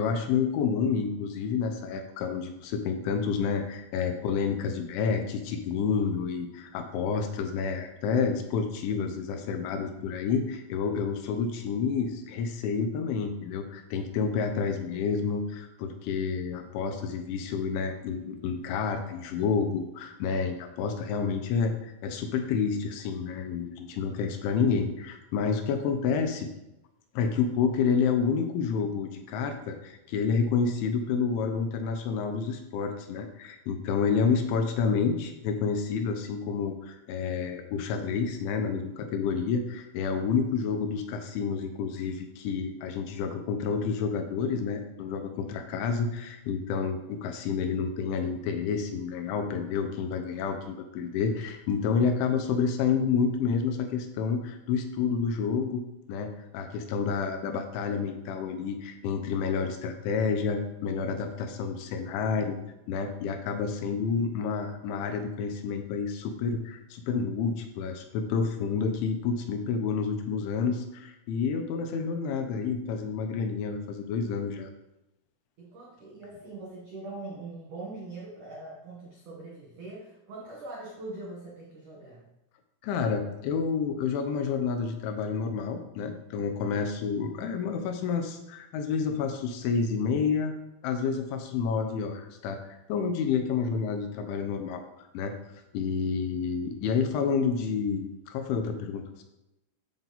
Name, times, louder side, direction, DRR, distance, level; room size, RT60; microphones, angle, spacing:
voice 1, 0.0-26.5 27.2-55.8 56.1-62.6 62.9-74.7 82.8-90.5 90.8-95.3 95.7-99.0, left 5 dB, 80° left, 6 dB, 2.9 m, -29 dB
voice 2, 75.6-82.2, right 2 dB, 75° right, -3 dB, 1.8 m, -42 dB
9.0 x 7.0 x 4.1 m, 0.92 s
omnidirectional pair, 5.7 m